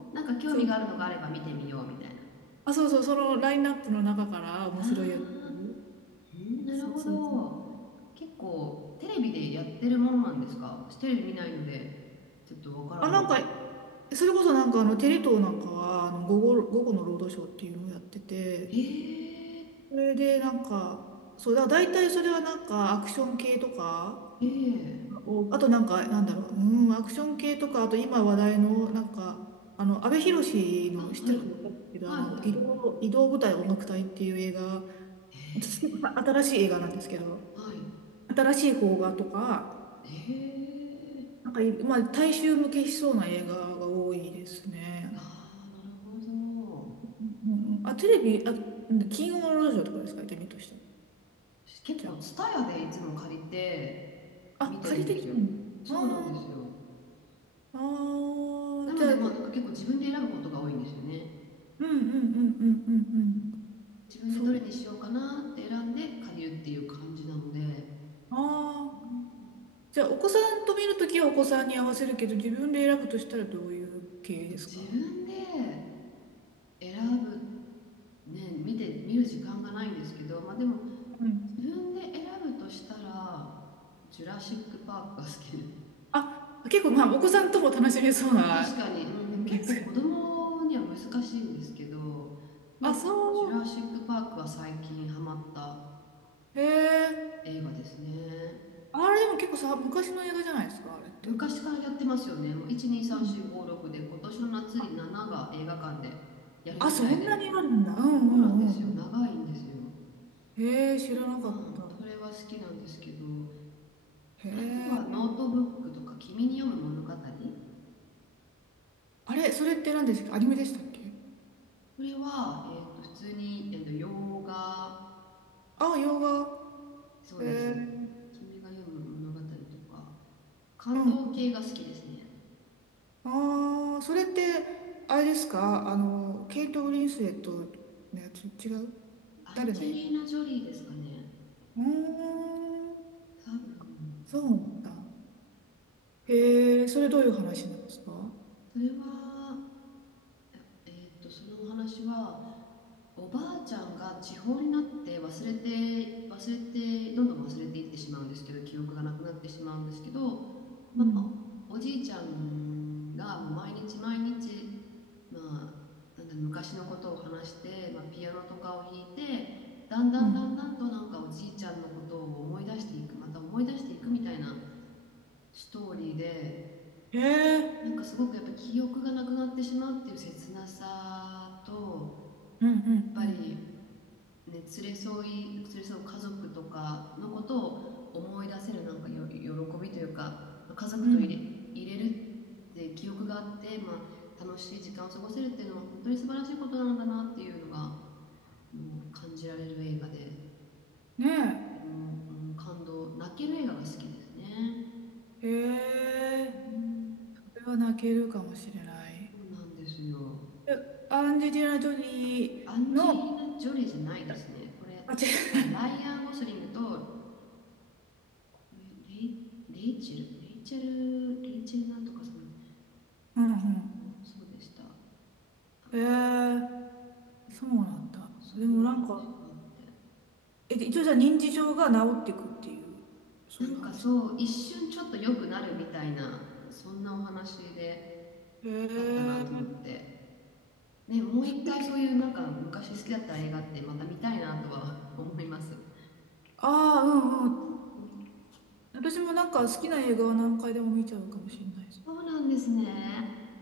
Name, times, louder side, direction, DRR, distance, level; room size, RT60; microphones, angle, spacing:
voice 1, 0.1-2.2 4.7-5.6 6.3-7.5 8.2-11.9 12.5-13.3 18.7-19.7 24.4-25.0 31.0-31.5 32.1-32.6 35.3-36.1 37.5-37.9 40.0-41.3 45.1-47.0 51.7-53.9 54.6-55.4 55.9-56.7 58.9-61.3 63.3-63.4 64.1-67.9 68.9-69.5 74.4-75.8 76.8-77.4 78.3-80.9 81.6-83.5 84.0-85.7 88.3-92.3 92.8-93.0 93.4-95.8 97.4-98.7 101.2-106.2 106.6-107.3 108.3-109.9 111.1-113.5 114.5-117.5 122.0-124.9 127.2-127.8 128.4-130.1 130.8-132.3 139.5-141.3 143.4-144.2 148.7-149.6 150.5-152.4 153.2-160.4 161.7-164.7 165.3-165.7 166.2-169.5 169.9-174.6 175.5-176.6 177.8-182.1 183.2-183.6 184.5-187.8 188.1-190.4 190.7-191.4 191.7-192.2 192.7-194.1 194.4-197.9 198.7-200.4 201.8-204.8 206.5-207.2 209.3-210.4 212.7-215.1 215.5-217.1 218.7-219.3 219.7-222.5 224.0-224.1 224.4-224.9 227.5-228.0 228.4-229.9 233.6-238.0 239.0-240.0 241.1-246.1 247.3-248.1 251.5-251.6 252.1-253.2, left 3 dB, 70° left, 6 dB, 0.8 m, -35 dB
voice 2, 2.7-5.2 5.5-5.7 7.1-7.4 13.0-13.5 14.1-18.7 19.9-21.0 21.4-24.2 25.3-29.4 29.8-31.5 31.9-34.9 35.5-37.4 38.3-39.7 41.4-45.2 47.2-48.6 48.9-50.8 54.6-55.6 55.9-56.4 57.7-59.2 61.8-63.4 64.4-64.5 68.3-68.9 69.9-74.7 81.2-81.4 86.1-86.4 86.6-88.7 89.3-89.6 92.8-93.5 96.5-97.2 98.9-101.1 103.1-103.4 106.8-108.9 110.6-111.9 114.4-115.2 119.3-121.1 125.8-126.5 127.4-128.1 130.9-131.2 133.2-134.7 135.1-137.7 138.1-138.9 139.6-139.9 141.8-143.0 144.3-145.1 146.3-147.8 148.1-148.3 160.9-161.3 170.2-170.4 177.1-177.7 182.6-183.4 191.0-191.3 201.2-201.6 205.4-206.5 207.6-209.3 210.7-210.8 211.1-212.5 212.9-213.2 214.3-214.4 215.1-215.8 223.4-223.9 225.9-226.7 227.6-229.2 230.7-233.0 238.6-239.7 241.7-241.8 246.6-247.6 248.9-251.9, right 5 dB, 60° right, 12 dB, 0.4 m, -27 dB
18.0 x 8.1 x 3.1 m, 2.3 s
head